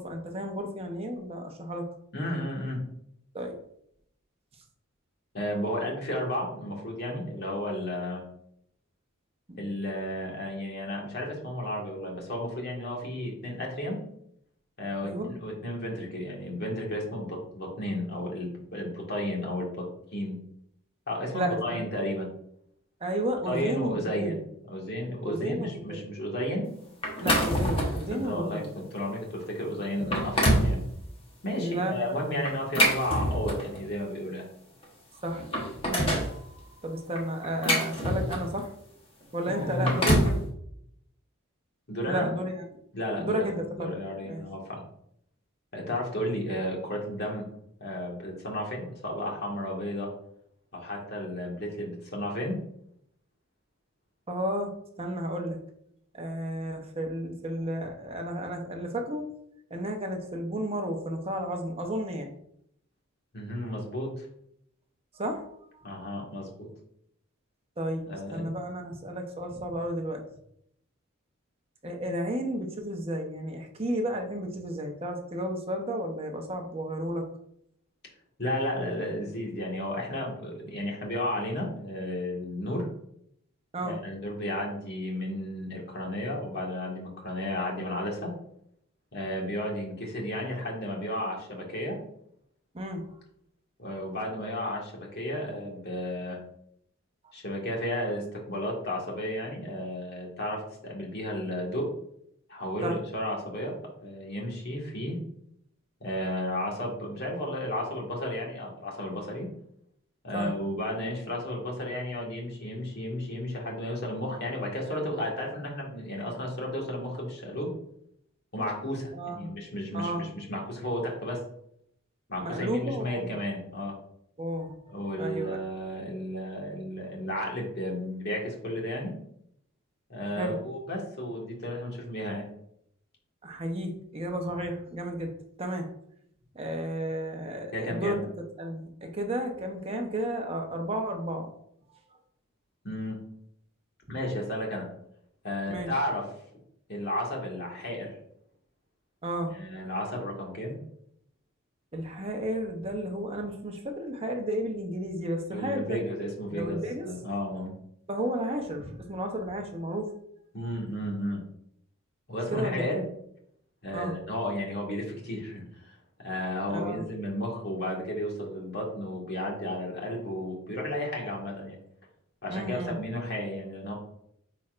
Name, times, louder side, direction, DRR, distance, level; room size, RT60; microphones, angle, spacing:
voice 1, 0.0-1.8 3.3-3.6 9.6-9.7 15.0-15.3 21.3-21.8 23.0-24.4 25.2-26.0 27.2-28.7 31.6-32.2 35.2-35.5 35.9-36.4 36.8-38.7 39.3-40.5 42.1-42.6 43.2-43.9 44.2-44.4 54.3-54.7 55.0-55.6 56.1-59.2 59.7-62.3 65.1-65.9 67.8-70.2 71.8-77.3 83.7-84.0 92.7-93.0 102.8-103.0 110.3-110.5 119.1-119.5 119.9-120.3 122.4-123.3 124.4-124.7 125.1-125.6 130.3-130.5 133.4-135.3 135.6-135.9 136.5-138.3 138.6-141.5 141.9-142.0 145.7-145.9 149.2-149.5 151.9-156.0 156.5-157.1 158.1-160.1 162.5-162.8 163.9-164.1 166.7-167.0 172.5-173.0, equal, 30° right, 3 dB, 0.9 m, -32 dB
voice 2, 2.1-2.8 5.3-8.2 9.6-14.0 14.8-19.9 20.1-20.4 21.1-22.3 23.5-24.4 24.7-26.7 28.1-30.8 31.4-34.5 39.5-39.9 41.9-42.3 42.9-44.8 45.7-47.5 47.8-50.1 50.7-52.6 63.3-64.3 65.8-66.7 68.1-68.5 78.4-82.9 83.8-88.3 89.1-92.0 93.8-96.4 97.3-101.9 102.5-103.7 104.0-105.2 106.0-109.5 110.2-117.7 118.5-121.4 122.3-124.0 124.9-129.1 130.1-132.5 137.7-138.2 142.8-143.2 144.1-144.9 145.4-146.2 146.9-148.2 149.5-150.8 155.5-157.7 160.5-161.4 162.3-163.0 163.8-171.8 172.4-173.9, left 1 dB, 50° left, -1 dB, 1.8 m, -33 dB
sound 1, 27.0-28.1 28.6-28.8 29.4-29.5 29.9-30.7 32.4-33.8 34.8-34.9 35.2-36.3 37.2-38.6 39.6-40.4, equal, 25° left, 1.1 m, -26 dB
9.0 x 4.3 x 2.5 m, 0.71 s
head